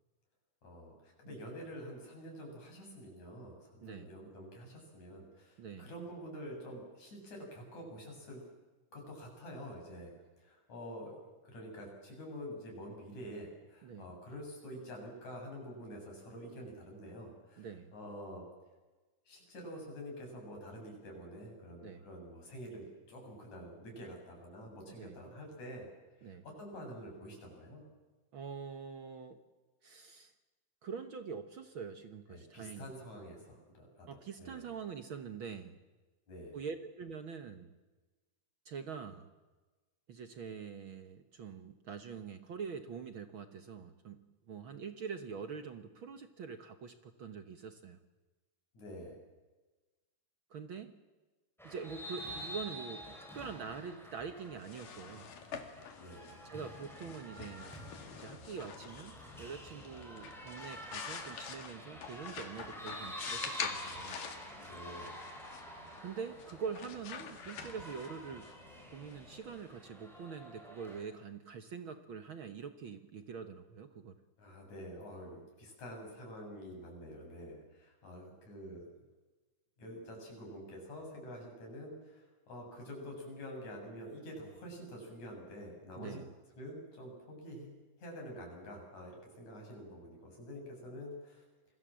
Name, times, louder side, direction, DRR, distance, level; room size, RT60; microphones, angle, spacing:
voice 1, 0.6-8.4 8.9-10.1 10.4-18.4 19.2-25.9 26.2-27.8 32.3-34.7 36.3-36.6 48.7-49.2 56.0-56.4 64.5-65.1 74.4-79.0 79.8-86.2 86.5-87.7 88.0-91.4, equal, 60° left, 1 dB, 8.5 m, -47 dB
voice 2, 5.6-5.9 13.8-14.1 17.6-17.9 21.8-22.1 24.9-25.2 26.2-26.4 28.3-29.4 29.8-30.3 30.8-32.9 34.1-35.8 36.5-37.8 38.6-39.3 40.1-44.2 44.5-48.0 50.5-50.9 51.6-55.3 56.4-57.8 58.1-59.1 59.4-64.2 66.0-68.5 68.9-74.2 86.0-86.3, right 6 dB, 60° right, 9 dB, 1.4 m, -44 dB
sound 1, 51.6-71.0, equal, ahead, 6.8 m, -48 dB
sound 2, 54.5-70.1, left 7 dB, 80° left, 3.7 m, -47 dB
27.5 x 21.5 x 7.6 m, 1.2 s
omnidirectional pair, 3.8 m